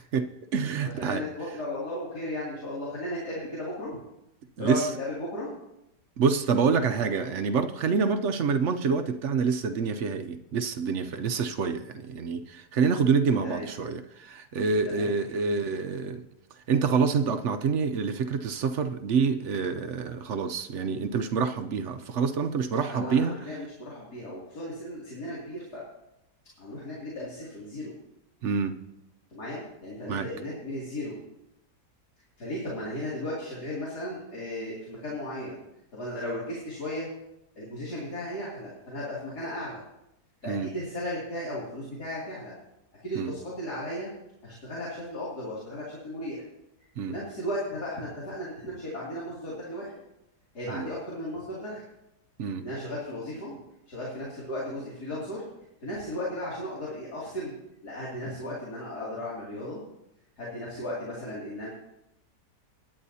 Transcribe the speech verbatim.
تمام اتفضل والله وخير يعني ان شاء الله، خلينا نتقابل كده بكره. ايه رايك لسه. نتقابل بكره؟ بص، طب اقول لك على حاجه، يعني برضو خلينا برضو عشان ما نضمنش الوقت بتاعنا، لسه الدنيا فيها ايه، لسه الدنيا فيها لسه شويه يعني يعني خلينا ناخد وندي مع بعض تمام. شويه. آه، تمام. آه، آه، انت خلاص، انت اقنعتني لفكره السفر دي. آه، خلاص يعني انت مش مرحب بيها، فخلاص طالما انت مش لا مرحب هو انا بيها. حرفيا مش مرحب بيها، وخصوصا ان سن سننا كبير، فهنروح هناك نبدا من الصفر من زيرو. امم. انت معايا؟ يعني انت هنبدا معاك. هناك من الزيرو. فليه؟ طب ما انا هنا دلوقتي شغال مثلا آه، في مكان معين. طب انا لو ركزت شويه البوزيشن بتاعي هيعلى، فانا هبقى في مكان اعلى، فاكيد امم. السالري بتاعي او الفلوس بتاعي هتعلى. اكيد امم. التاسكات اللي عليا هشتغلها بشكل افضل وهشتغلها بشكل مريح. في امم. نفس الوقت احنا بقى احنا اتفقنا ان احنا مش هيبقى عندنا مصدر دخل واحد، هيبقى عندي اكتر من مصدر دخل. ان امم. انا شغال في الوظيفه، شغال في نفس الوقت جزء فريلانسر، في نفس الوقت بقى عشان اقدر ايه افصل. لا هدي نفسي وقت ان انا اقدر اعمل رياضه، هدي نفسي وقت مثلا ان انا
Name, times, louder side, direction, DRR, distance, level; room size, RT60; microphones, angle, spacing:
voice 1, 0.0-1.3 4.6-4.9 6.2-16.2 16.7-23.4 28.4-28.8 30.1-30.3 40.4-40.7 43.1-43.3 47.0-47.2 50.7-50.9 52.4-52.7, right 5 dB, 65° right, 9 dB, 0.7 m, -27 dB
voice 2, 0.8-4.0 4.6-4.9 5.2-5.6 13.4-13.7 14.9-15.4 22.7-25.8 26.6-27.9 29.3-31.2 32.4-35.6 35.9-37.1 37.6-39.8 40.4-42.5 43.0-44.1 44.4-46.4 47.1-49.9 50.5-51.8 52.6-53.6 53.9-55.4 55.8-57.5 57.8-59.8 60.4-61.7, left 1 dB, 70° left, -7 dB, 3.1 m, -35 dB
20.0 x 9.8 x 2.7 m, 0.85 s
omnidirectional pair, 1.7 m